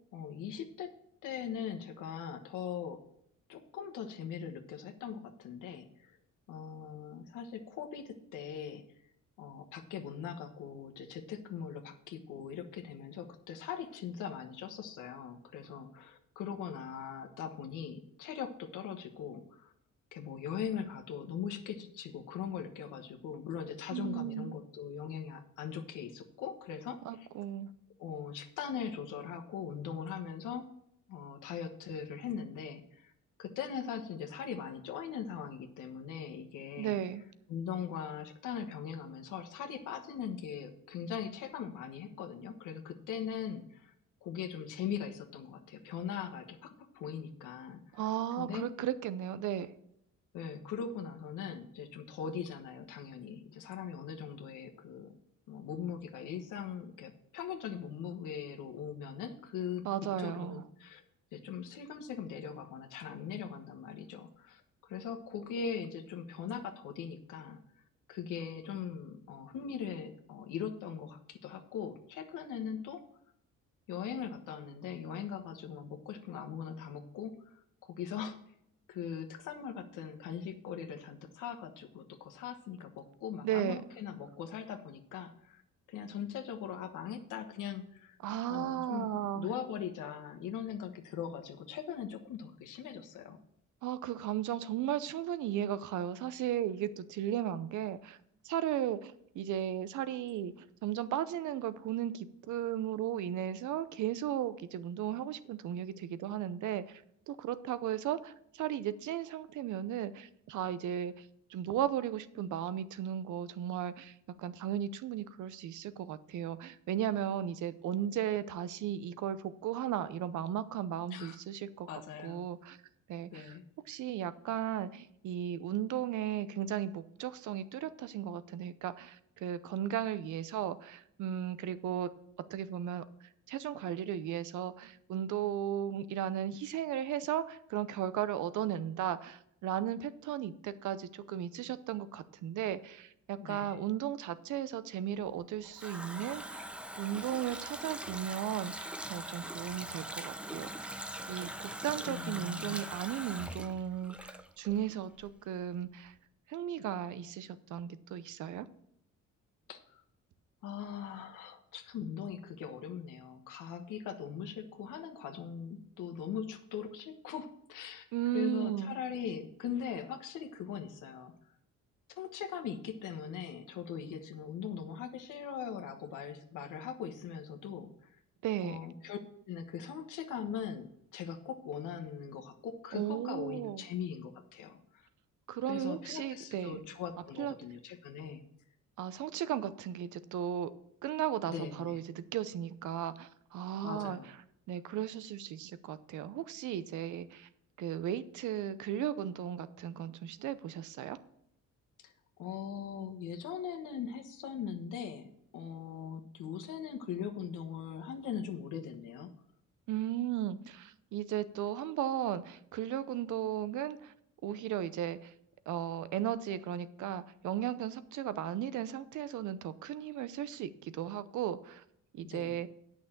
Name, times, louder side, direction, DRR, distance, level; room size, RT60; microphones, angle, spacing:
voice 1, 0.1-0.9 1.2-3.0 3.5-6.2 6.5-8.8 9.4-19.7 20.1-27.3 28.0-30.6 31.1-33.1 33.4-37.0 37.5-43.9 44.2-47.8 48.4-48.7 50.3-55.1 55.5-59.9 60.2-61.0 61.3-67.6 68.1-73.0 73.9-78.4 78.9-85.6 85.9-88.2 88.5-93.4 121.1-121.4 121.9-122.4 123.3-123.6 143.4-143.8 152.1-152.7 159.7-160.0 160.6-168.1 168.3-171.3 172.1-178.1 178.6-179.2 179.4-185.1 185.7-188.4 191.5-192.0 193.8-194.3 202.0-202.1 202.4-209.3 222.3-222.6, left 8 dB, 85° left, 4 dB, 1.3 m, -41 dB
voice 2, 23.9-24.6 27.0-27.7 36.8-37.2 47.9-49.7 59.8-60.6 83.4-83.8 88.2-89.5 93.8-98.2 98.4-107.0 107.3-122.8 123.1-123.6 123.9-132.1 132.5-133.0 133.5-146.6 147.0-156.1 156.5-158.7 168.1-169.0 178.4-178.8 182.9-183.8 185.5-186.8 187.4-187.5 189.0-190.7 191.0-194.2 194.7-197.5 197.8-201.2 209.9-214.1 214.4-215.3 215.7-221.8 222.1-222.7, right 11 dB, 75° right, 15 dB, 0.7 m, -36 dB
Water tap faucet, 145.3-154.9 155.2-155.3, right 1 dB, 5° right, 0.6 m, -42 dB
8.9 x 6.2 x 7.2 m, 0.73 s
cardioid pair, 90°, 30 cm